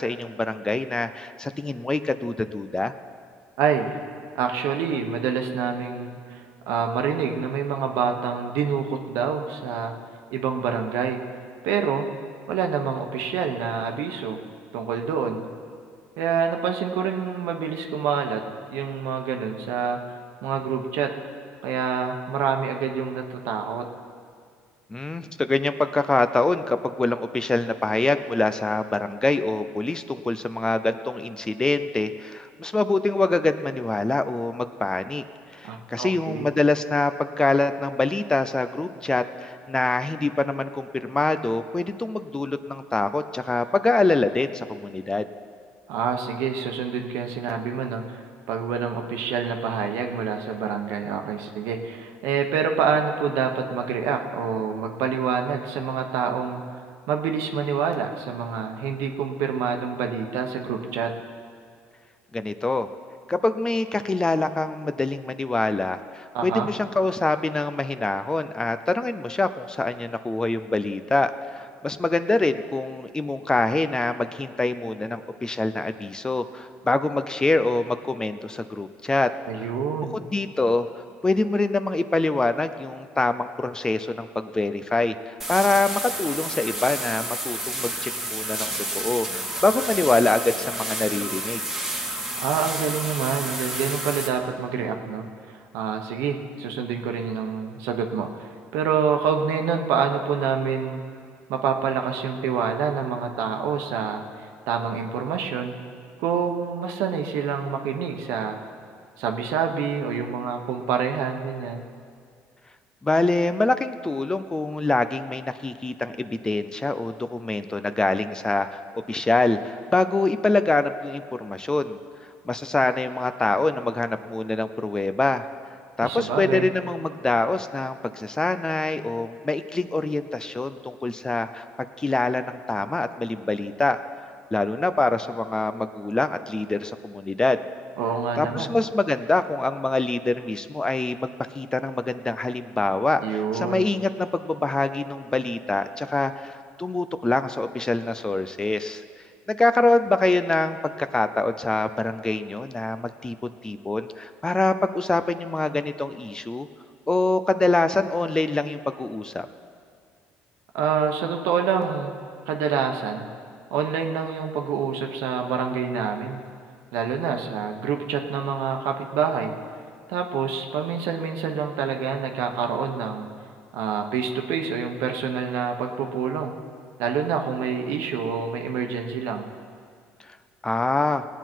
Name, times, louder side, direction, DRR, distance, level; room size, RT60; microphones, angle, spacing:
voice 1, 0.0-2.9 24.9-35.2 35.5-45.3 62.3-62.9 63.3-79.3 80.1-80.9 81.2-91.6 113.0-122.0 122.4-125.5 126.0-131.7 132.0-134.0 134.5-137.6 138.4-141.3 141.5-149.0 149.5-156.7 157.1-159.5 180.6-181.2, left 2 dB, 15° left, 11 dB, 0.5 m, -25 dB
voice 2, 3.6-4.0 4.3-9.9 10.3-11.2 11.6-12.1 12.5-14.4 14.7-15.5 16.2-18.4 18.7-21.1 21.6-23.8 35.6-36.4 45.9-56.6 57.1-61.1 66.3-66.7 79.5-80.2 92.4-101.0 101.5-105.7 106.2-108.6 109.2-111.8 126.0-126.7 138.0-138.7 143.2-143.9 160.7-162.1 162.5-163.3 163.7-166.4 166.9-169.5 170.1-173.3 173.7-176.5 177.0-179.5, right 7 dB, 85° right, 4 dB, 1.1 m, -27 dB
sound 1, 85.4-94.3, right 1 dB, 5° right, 1.8 m, -30 dB
18.0 x 9.1 x 4.5 m, 2.1 s
cardioid pair, 105°, 5 cm